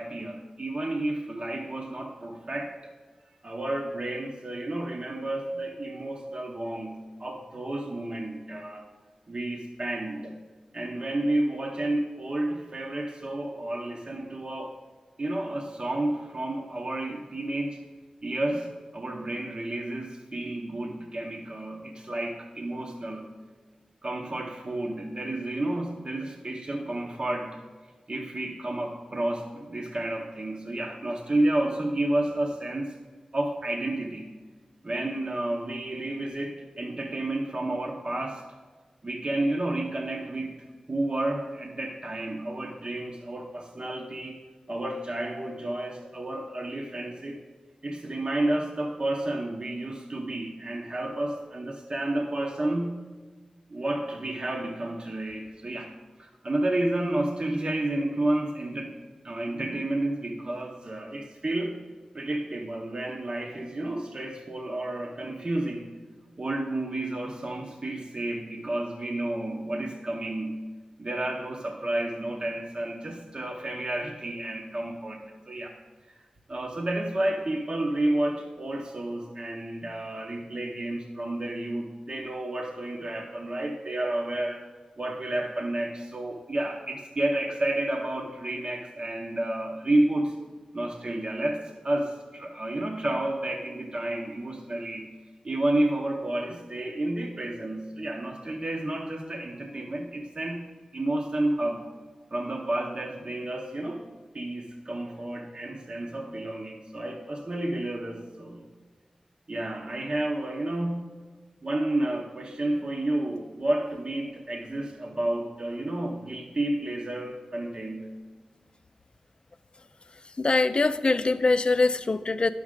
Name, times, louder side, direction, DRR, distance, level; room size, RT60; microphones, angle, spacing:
voice 1, 0.0-2.9 3.4-8.9 9.3-10.4 10.7-14.7 15.2-17.8 18.2-23.2 24.0-27.6 28.1-33.0 33.3-34.3 34.8-38.4 39.0-44.4 44.7-47.4 47.8-52.9 53.7-55.9 56.2-58.9 59.2-61.8 62.1-65.9 66.4-70.6 71.0-75.8 76.1-76.2 76.5-84.7 85.0-90.4 90.7-95.1 95.4-100.6 100.9-101.9 102.3-104.0 104.3-108.7 109.5-111.0 111.6-118.1, right 1 dB, 45° right, 0 dB, 0.8 m, -31 dB
voice 2, 120.4-122.5, left 3 dB, 45° left, 12 dB, 0.4 m, -23 dB
10.5 x 6.3 x 3.6 m, 1.4 s
wide cardioid pair, 55°, 2 cm